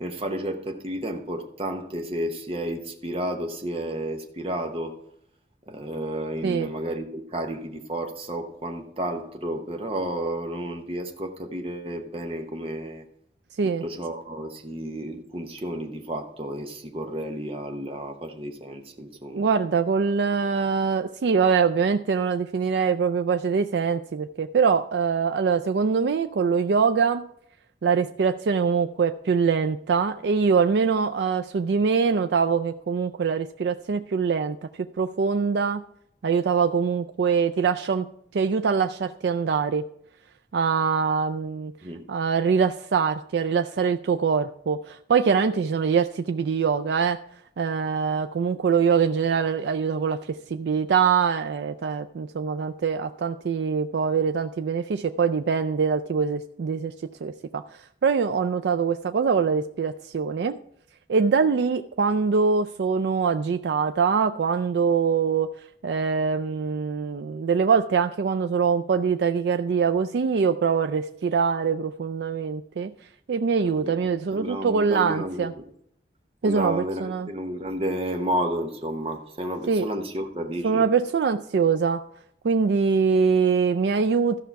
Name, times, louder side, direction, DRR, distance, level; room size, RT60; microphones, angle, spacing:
voice 1, 0.0-5.0 5.7-13.0 13.8-19.5 41.8-42.0 73.6-75.6 76.4-80.9, right 1 dB, 30° right, 3 dB, 1.0 m, -31 dB
voice 2, 19.3-27.3 27.8-34.6 35.0-35.8 36.2-38.1 38.3-39.8 40.5-41.7 42.1-47.2 47.6-56.9 57.2-60.6 61.1-65.5 65.8-72.9 73.3-75.5 76.4-77.3 79.7-79.8 80.6-82.0 82.4-84.4, right 5 dB, 75° right, 8 dB, 0.4 m, -23 dB
13.5 x 5.7 x 4.6 m, 0.71 s
head